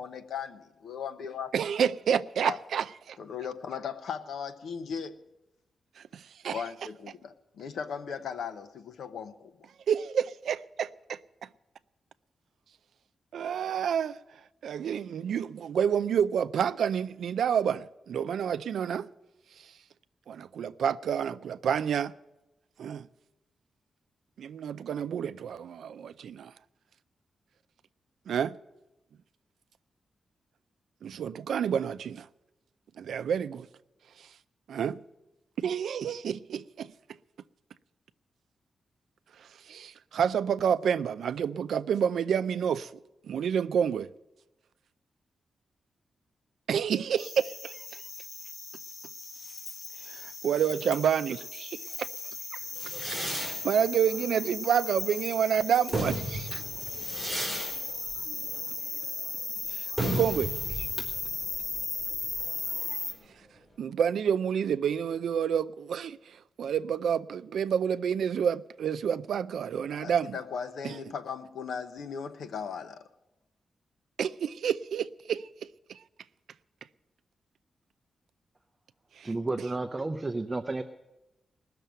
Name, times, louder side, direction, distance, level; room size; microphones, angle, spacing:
voice 1, 0.0-1.5 2.4-2.6 3.2-5.2 6.5-9.5 70.0-73.0, left 6 dB, 85° left, 0.9 m, -37 dB
voice 2, 1.5-3.2 6.0-6.6 9.9-11.5 13.3-19.1 19.6-19.7 20.3-22.1 22.8-23.1 24.4-26.5 28.3-28.6 31.0-32.3 33.0-33.7 34.2-34.3 34.7-35.0 35.6-36.9 39.4-42.9 43.2-44.1 46.7-48.0 50.0-52.1 52.5-52.6 53.0-56.6 59.7-60.9 63.8-70.4 70.8-71.0 74.2-75.5 75.9-76.0 79.2-79.3, right 8 dB, 90° right, 0.4 m, -29 dB
sound 1, 47.2-63.1, left 3 dB, 65° left, 2.4 m, -37 dB
sound 2, 52.8-55.3 55.7-63.2, equal, ahead, 4.8 m, -36 dB
voice 3, 79.2-80.8, right 2 dB, 15° right, 0.5 m, -31 dB
20.0 x 6.7 x 9.1 m
wide cardioid pair, 170°, 0 cm